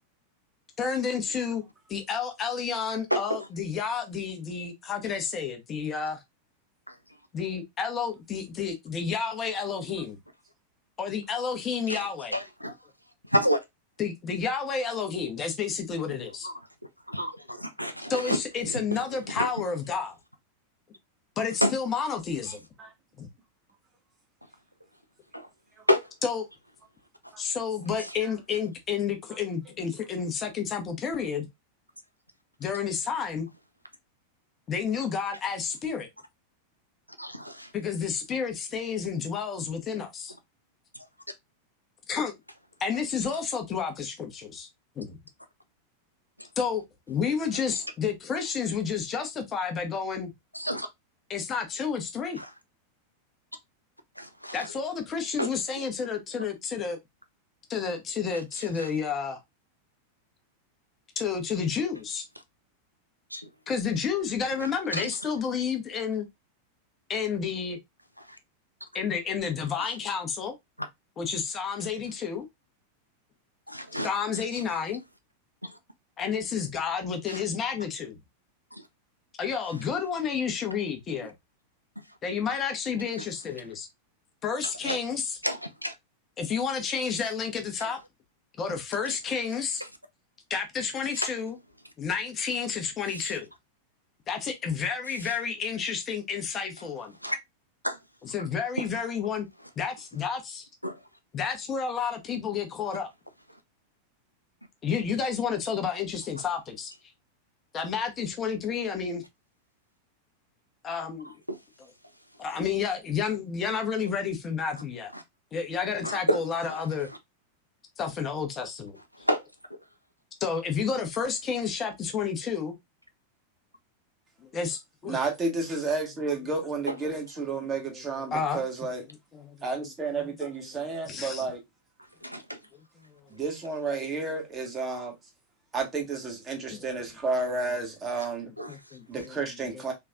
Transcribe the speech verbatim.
turned into the El Elyon of the Yah, the the how can I say it? The uh the Elo the, the the Yahweh Elohim. Or the Elohim Yahweh. The the Yahweh Elohim. That's basically what it is. So it's it's another power of God. But it's still monotheism. So so but in in in the in in, in the Second Temple period, during this time, they knew God as spirit. Because the spirit stays and dwells within us. And this is also throughout the scriptures. So we were just, the Christians were just justified by going, it's not two, it's three. That's all the Christians were saying to the to the to the to the to the to the uh to to the Jews. Because the Jews, you gotta remember, they still believed in in the in the in the divine council, which is Psalms eighty-two, Psalms eighty-nine, and this is God within his magnitude. Oh, yo, a good one that you should read here, that you might actually be interested in is First Kings. If you want to change that link at the top, go to First Kings, chapter twenty-two, nineteen to twenty-two. That's a very, very interesting, insightful one. It's a very, very one. That's that's that's where a lot of people get caught up. You you guys want to talk about interesting topics. That Matthew twenty-three, I mean, um, I mean, yeah, y'all, y'all not really ready for Matthew yet. Y- y'all got to tackle a lot of other stuff in the Old Testament. So if you go to First Kings chapter twenty-two, it's Now, I think this is actually a good one to get into, though, Megatron, uh because, like, I understand everything you're saying, but, like, this one right here is, um, I think this is interesting as far as um the Christian claim.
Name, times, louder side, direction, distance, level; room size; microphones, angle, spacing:
voice 1, 0.8-1.6 1.9-6.2 7.3-10.2 11.0-12.4 14.0-16.5 18.1-20.1 21.4-22.6 23.2-23.3 26.2-26.5 27.4-31.5 32.6-33.5 34.7-36.1 37.7-40.3 42.1-42.3 42.8-44.7 45.0-45.2 46.6-50.3 51.3-52.4 54.5-57.0 57.7-59.4 61.2-62.2 63.7-66.3 67.1-67.8 68.9-70.6 71.2-72.5 74.0-75.0 76.2-78.2 79.4-81.3 82.2-83.9 84.4-85.4 86.4-88.0 88.6-89.8 90.5-91.6 92.0-93.5 94.3-97.1 98.2-99.5 99.8-100.6 101.3-103.1 104.8-106.9 107.7-109.2 110.8-111.3 112.4-115.1 115.5-117.1 118.0-119.0 120.4-122.7 124.4-125.2 128.3-128.6 129.4-129.6 131.1-131.4 136.7-136.9 138.7-139.4 139.7-139.8, left 6 dB, 25° left, 0.9 m, -30 dB
voice 2, 3.1-3.5 6.9-7.0 11.9-12.7 13.3-13.6 16.4-16.5 17.1-18.4 18.6-19.0 19.4-19.5 21.6-21.7 25.3-25.5 25.9-26.1 28.0-28.2 37.2-37.7 46.4-46.5 50.5-50.9 52.4-52.5 54.2-54.7 55.4-55.8 58.5-58.9 63.3-63.5 64.6-65.2 68.2-68.4 73.7-74.1 74.3-74.4 75.6-75.7 77.3-77.4 78.7-78.8 84.8-85.0 85.4-86.0 87.8-87.9 89.8-89.9 91.1-91.3 93.1-93.4 95.2-95.3 97.2-97.4 97.8-98.0 98.8-98.9 100.8-101.0 111.5-111.6 115.1-115.2 116.0-116.4 116.7-116.8 119.2-119.8 132.2-132.6 138.6-138.8, equal, 90° right, 0.4 m, -30 dB
voice 3, 22.5-22.9 27.3-27.4 125.1-129.0 129.6-131.6 133.3-135.1 135.7-138.5 139.1-139.9, right 3 dB, 20° right, 1.3 m, -31 dB
3.6 x 3.1 x 2.3 m
figure-of-eight pair, 90°, 0 cm